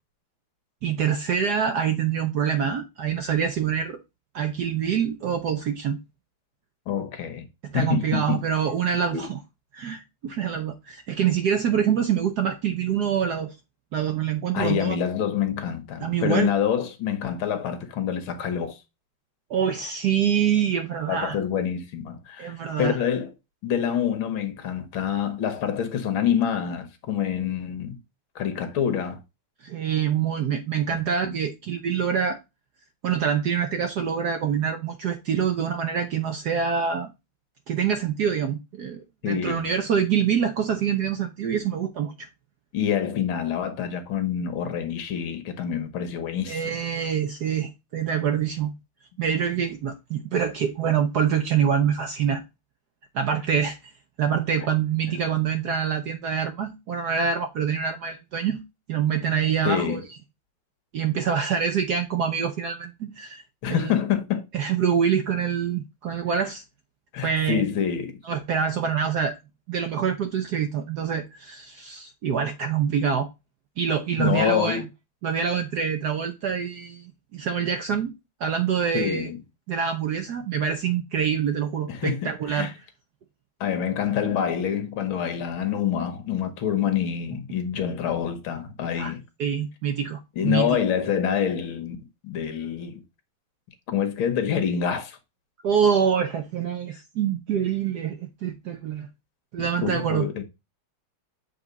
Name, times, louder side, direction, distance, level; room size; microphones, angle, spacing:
voice 1, 0.8-4.0 4.3-6.0 7.7-9.4 9.7-13.6 13.9-15.0 16.0-16.5 19.5-21.4 22.4-23.0 29.6-32.4 33.0-37.1 37.7-39.0 39.3-42.3 46.5-48.7 49.2-52.4 53.1-53.8 54.2-58.6 58.9-60.0 60.9-63.4 63.7-63.9 64.5-66.6 67.2-67.6 68.2-69.4 69.7-73.3 73.8-74.8 75.2-78.1 78.4-79.3 79.7-82.7 89.0-89.1 89.4-90.7 95.6-99.1 99.5-100.3, right 7 dB, 65° right, 1.0 m, -25 dB
voice 2, 6.9-7.4 7.7-8.4 9.1-9.3 14.5-18.8 21.1-23.3 23.6-28.0 28.4-29.2 30.9-31.0 39.2-39.7 42.7-46.7 55.1-55.2 59.6-60.0 63.6-64.4 67.1-68.2 74.2-74.8 78.9-79.4 81.9-82.7 83.6-89.2 90.4-92.0 92.2-93.0 93.9-95.2 99.8-100.4, left 8 dB, 70° left, 1.8 m, -26 dB
7.8 x 3.8 x 3.9 m
omnidirectional pair, 2.4 m